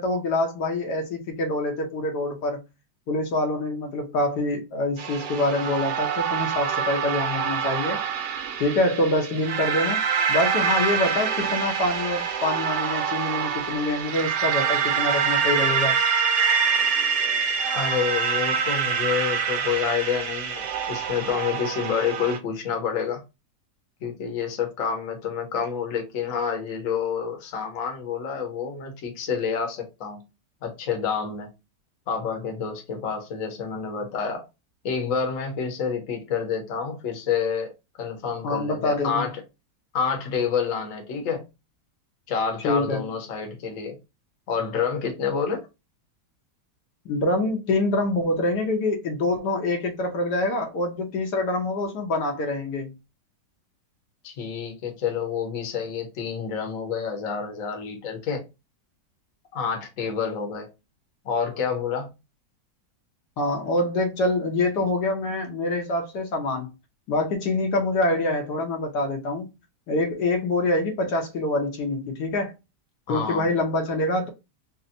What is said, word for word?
तो वो गिलास भाई ऐसे ही फीके डोले थे पूरे रोड पर। पुलिस वालों ने मतलब काफी अ, इस चीज के बारे में बोला था कि तुम्हें साफ सफाई का ध्यान रखना चाहिए। ठीक है, तो डस्टबिन कर देना। बाकी हाँ ये बता कितना पानी पानी वानी में चीनी वीनी कितनी है, मुझे इसका बता कितना रखना सही रहेगा। अरे वो तो मुझे तो कोई आइडिया नहीं, इसमें तो हमें किसी बड़े को ही पूछना पड़ेगा, क्योंकि ये सब काम में तो मैं कम हूँ। लेकिन हाँ ये जो सामान बोला है वो मैं ठीक से ले आ सकता हूँ अच्छे दाम में पापा के दोस्त के पास से, जैसे मैंने बताया। एक बार मैं फिर से रिपीट कर देता हूँ, फिर से कंफर्म कर हाँ लेते बता हैं। देना। आठ आठ टेबल लाना है, ठीक है, चार चार ठीक है, दोनों साइड के लिए। और ड्रम कितने बोले? ड्रम तीन ड्रम बहुत रहेंगे क्योंकि दोनों एक एक तरफ रख जाएगा, और जो तीसरा ड्रम होगा उसमें बनाते रहेंगे। ठीक है चलो वो भी सही है, तीन ड्रम हो गए हजार हजार लीटर के, आठ टेबल हो गए। और क्या बोला? हाँ और देख चल, ये तो हो गया मैं मेरे हिसाब से सामान। बाकी चीनी का मुझे आइडिया है थोड़ा, मैं बता देता हूँ। एक एक बोरी आएगी पचास किलो वाली चीनी की, ठीक है, क्योंकि भाई हाँ लंबा चलेगा तो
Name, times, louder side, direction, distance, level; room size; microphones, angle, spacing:
voice 1, 0.0-2.6 3.1-8.0 8.6-10.0 10.3-16.0 38.4-39.2 42.6-43.1 47.0-52.9 63.4-66.7 67.1-69.5 69.9-72.5 73.1-74.3, left 2 dB, 75° left, 1.3 m, -25 dB
sound 1, 5.0-22.4, right 6 dB, 75° right, 1.3 m, -25 dB
voice 2, 17.7-23.2 24.0-30.2 30.6-31.5 32.1-34.5 34.8-37.7 38.0-39.4 39.9-41.4 42.3-44.0 44.5-45.6 54.2-58.4 59.5-60.7 61.2-62.1 73.1-73.5, left 6 dB, 55° left, 1.2 m, -28 dB
4.1 x 2.1 x 2.6 m
omnidirectional pair, 1.8 m